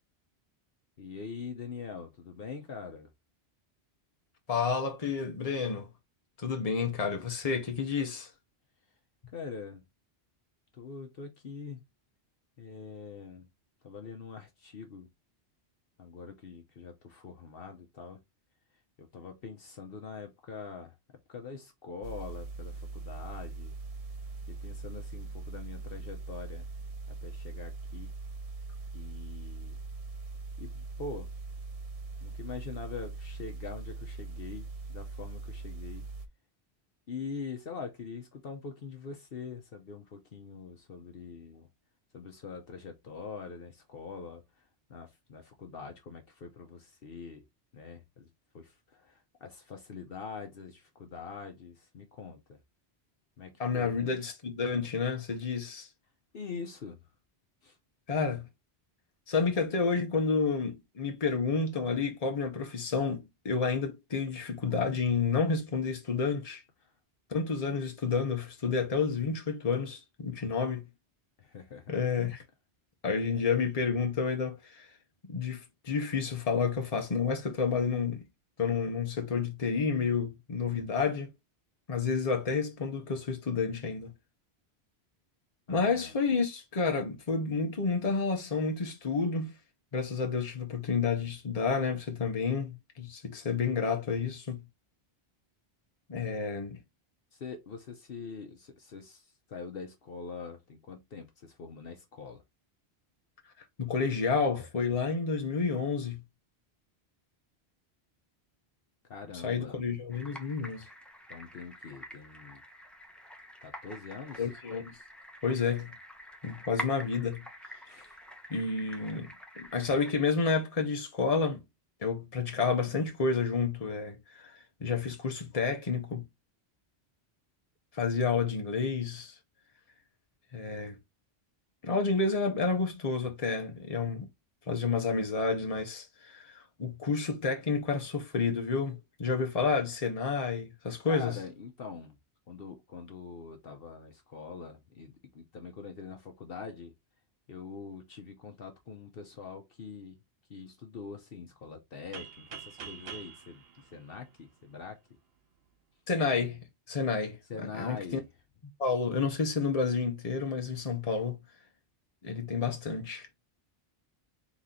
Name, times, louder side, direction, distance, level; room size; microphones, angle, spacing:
voice 1, 1.0-3.1 9.3-9.8 10.7-11.8 12.6-13.5 13.8-15.1 16.0-18.2 19.0-21.0 21.3-23.7 24.5-26.7 27.1-28.1 28.9-29.8 30.6-31.3 32.2-36.0 37.1-41.7 42.1-44.4 44.9-47.4 47.7-48.3 48.5-52.6 53.4-54.0 56.3-57.0 57.6-57.8 71.4-72.0 85.7-86.1 97.3-102.4 109.1-109.8 111.3-112.6 113.6-114.5 117.8-118.2 141.1-142.2 142.5-146.9 147.5-150.2 150.5-155.0 157.5-158.3, left 5 dB, 65° left, 1.0 m, -44 dB
voice 2, 4.5-5.9 6.4-8.3 53.6-55.9 58.1-58.5 59.3-66.6 67.3-70.9 71.9-72.4 73.0-74.9 75.2-78.2 78.6-81.3 81.9-84.1 85.7-89.5 89.9-94.6 96.1-96.8 103.8-106.2 109.4-110.9 114.4-114.9 115.4-115.9 116.4-117.4 118.5-121.6 122.0-126.2 127.9-129.3 130.5-131.0 131.8-134.3 134.7-141.4 156.1-158.2 158.8-161.4 162.2-163.3, left 5 dB, 35° left, 1.0 m, -30 dB
sound 1, 22.0-36.3, right 3 dB, 45° right, 0.5 m, -41 dB
sound 2, 110.1-120.1, equal, ahead, 0.7 m, -46 dB
sound 3, 152.1-154.9, right 7 dB, 70° right, 1.0 m, -46 dB
4.1 x 3.0 x 3.8 m
omnidirectional pair, 1.1 m